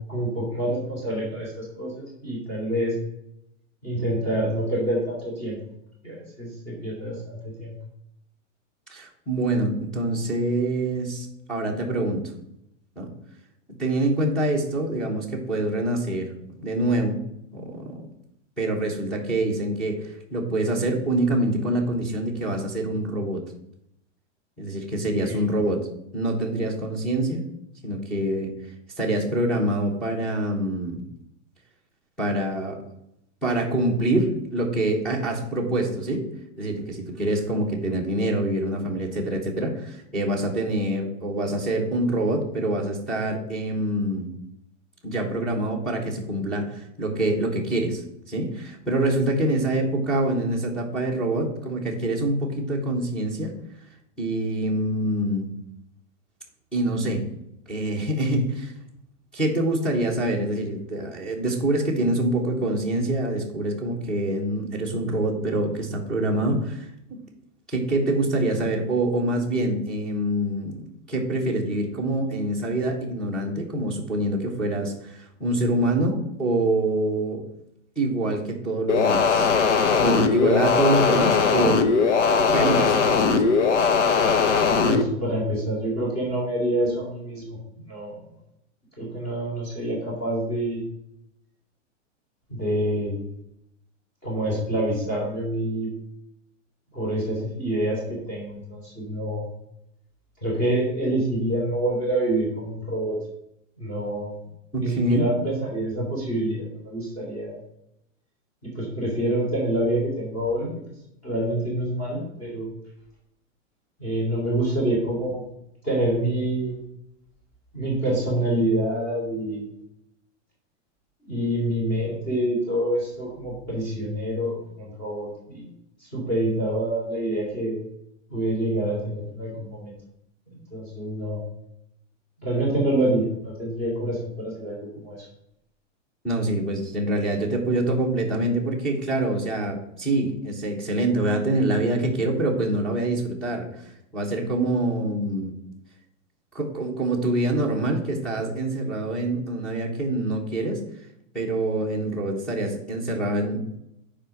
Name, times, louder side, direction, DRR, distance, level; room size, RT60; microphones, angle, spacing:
voice 1, 0.1-2.9 3.8-5.6 6.0-7.7 25.2-25.4 84.8-87.6 87.9-88.2 89.0-90.8 92.5-93.2 94.2-95.9 96.9-99.4 100.4-103.2 103.8-104.3 104.8-107.6 108.6-110.7 111.2-112.7 114.0-115.4 115.8-116.8 117.7-119.7 121.2-125.7 126.0-127.8 128.3-129.9 130.7-131.4 132.4-135.3, right 1 dB, 20° left, -6 dB, 3.5 m, -27 dB
voice 2, 8.9-12.2 13.0-13.1 13.8-16.3 16.6-17.2 17.5-18.1 18.6-23.5 24.6-25.9 26.1-27.4 27.8-28.5 29.0-31.0 32.2-32.8 33.4-36.3 36.6-44.3 45.0-53.5 54.2-55.5 56.7-57.2 57.7-58.7 59.3-67.2 67.7-77.4 78.0-79.5 79.9-83.5 83.8-83.9 104.7-105.3 136.2-145.5 146.5-150.8 151.3-153.6, right 1 dB, ahead, -1 dB, 1.1 m, -25 dB
sound 1, 78.9-85.0, left 5 dB, 70° left, 1.1 m, -20 dB
8.9 x 4.9 x 6.4 m, 0.80 s
supercardioid pair, 180°, 38 cm